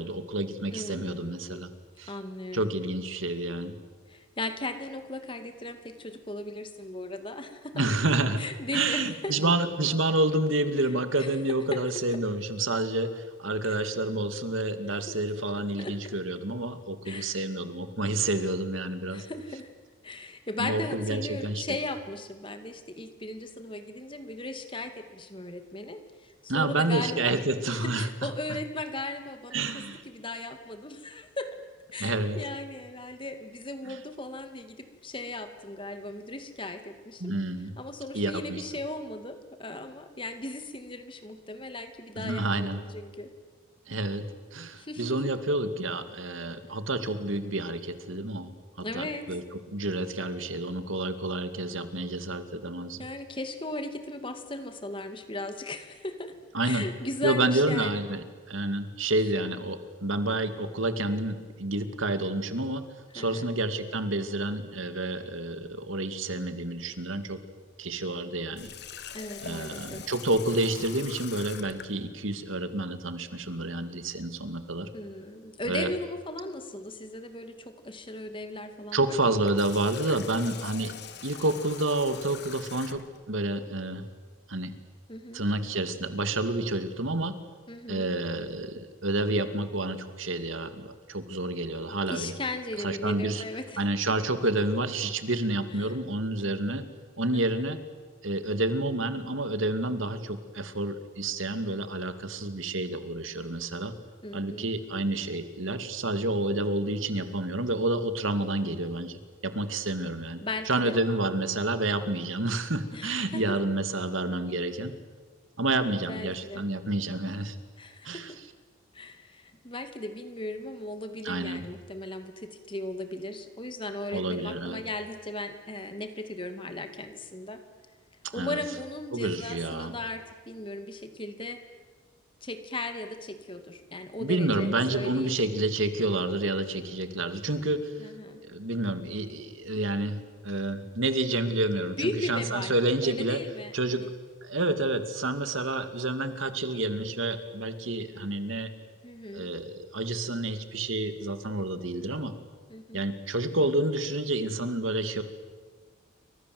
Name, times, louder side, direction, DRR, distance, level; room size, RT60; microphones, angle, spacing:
voice 1, 0.0-1.7 2.0-2.1 2.5-3.8 7.7-8.4 8.7-19.3 20.6-21.8 26.5-28.1 29.5-30.0 32.0-32.4 33.9-34.0 37.2-37.8 38.1-38.6 42.2-42.8 43.9-44.2 44.5-48.5 48.8-49.4 49.7-53.0 56.5-56.9 57.2-62.8 63.1-67.4 67.8-68.7 69.4-74.9 75.7-75.9 78.9-80.9 81.2-84.0 84.5-84.7 85.3-87.4 87.9-92.3 92.8-93.4 93.8-96.8 97.2-97.8 98.2-103.9 104.3-114.9 115.6-117.6 118.0-118.3 121.2-121.6 124.1-124.8 128.2-128.6 129.1-129.9 134.2-137.9 138.4-143.4 143.7-144.0 144.4-148.7 149.3-152.3 152.9-155.2, right 2 dB, 80° right, 10 dB, 2.3 m, -29 dB
voice 2, 0.7-1.6 2.1-2.7 4.1-7.9 8.4-9.5 11.2-11.3 11.7-11.8 13.7-13.8 14.9-15.2 15.8-16.0 17.0-17.4 19.1-19.7 20.0-27.4 27.7-31.6 31.9-37.3 37.8-43.3 44.8-45.2 48.8-49.3 53.0-56.4 56.6-57.9 63.1-63.5 69.1-70.0 74.9-79.6 85.1-85.4 87.7-88.1 92.1-93.9 95.7-96.0 97.3-97.7 104.2-104.7 110.4-111.0 112.9-113.6 116.1-116.7 117.8-118.4 118.9-127.6 128.3-131.6 132.4-135.3 138.0-138.4 142.0-142.7 143.0-144.1 149.0-149.5 152.7-153.0, left 2 dB, 25° left, 8 dB, 2.2 m, -37 dB
Water tap faucet, 68.5-71.9 79.3-83.2, left 7 dB, 55° left, 1.8 m, -43 dB
29.5 x 25.0 x 7.8 m, 1.5 s
head